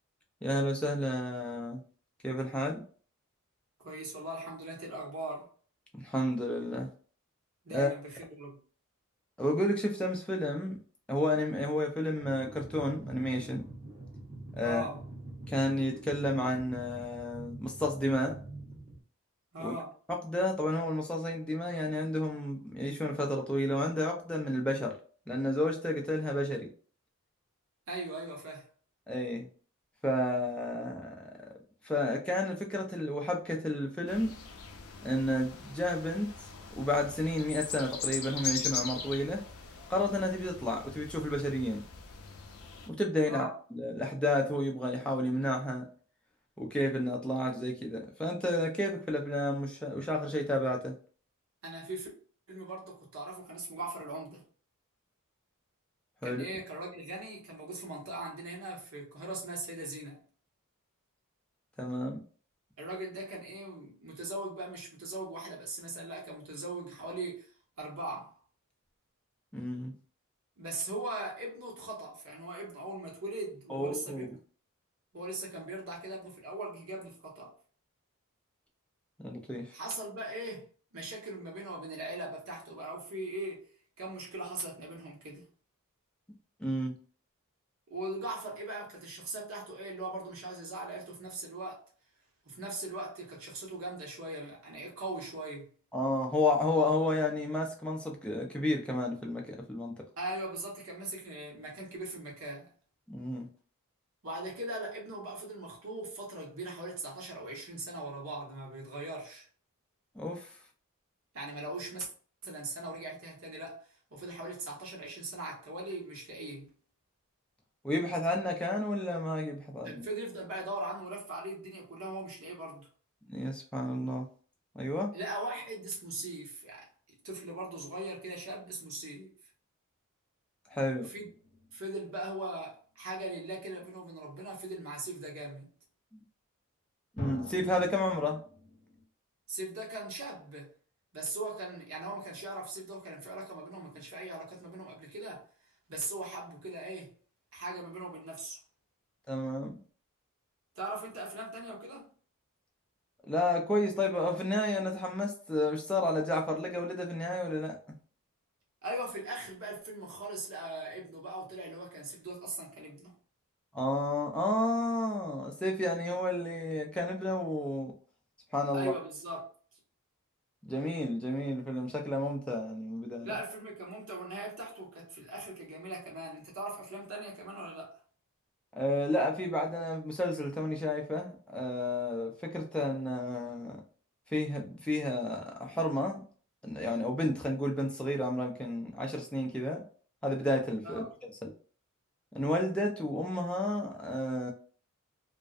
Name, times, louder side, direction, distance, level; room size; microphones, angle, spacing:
voice 1, 0.4-1.8 2.2-2.8 5.9-6.9 7.7-7.9 9.4-10.8 11.1-13.6 14.6-14.8 15.5-18.4 19.6-19.7 20.2-25.0 25.3-26.7 29.1-29.5 30.0-31.3 31.8-34.3 35.0-36.5 36.8-39.4 39.9-41.8 42.9-45.9 46.6-51.0 56.2-56.4 61.8-62.2 69.5-69.9 73.7-74.3 79.2-79.7 86.6-86.9 95.9-100.0 103.1-103.5 110.2-110.5 117.8-120.0 123.3-124.3 124.7-125.1 130.7-131.1 137.2-138.4 149.3-149.8 153.3-157.8 163.7-167.9 168.5-168.9 170.7-173.3 178.7-183.8 184.3-186.2 186.6-189.8 190.2-191.0 191.4-191.5 192.3-194.5, left 1 dB, 5° left, 0.4 m, -31 dB
voice 2, 3.8-5.5 7.6-8.6 14.6-15.0 19.5-19.9 27.9-28.7 43.3-43.5 51.6-52.1 52.5-54.4 56.2-60.2 62.8-68.3 70.6-74.4 75.1-77.5 79.7-80.7 80.9-83.7 84.0-85.5 87.9-91.9 92.4-95.7 100.2-102.7 104.2-109.5 111.3-112.1 112.4-116.7 119.8-122.9 125.1-126.9 127.2-129.3 131.1-131.3 131.7-135.7 139.5-140.7 141.1-145.4 145.9-147.1 147.5-148.6 150.7-152.1 158.8-163.1 168.7-169.5 173.2-177.9 190.8-191.1, right 2 dB, 70° right, 1.0 m, -40 dB
sound 1, 12.2-19.0, right 2 dB, 30° right, 0.7 m, -45 dB
sound 2, 34.1-42.9, left 6 dB, 70° left, 0.4 m, -40 dB
sound 3, 131.1-132.5 137.2-139.0, left 1 dB, 40° left, 0.8 m, -45 dB
2.5 x 2.1 x 2.3 m
head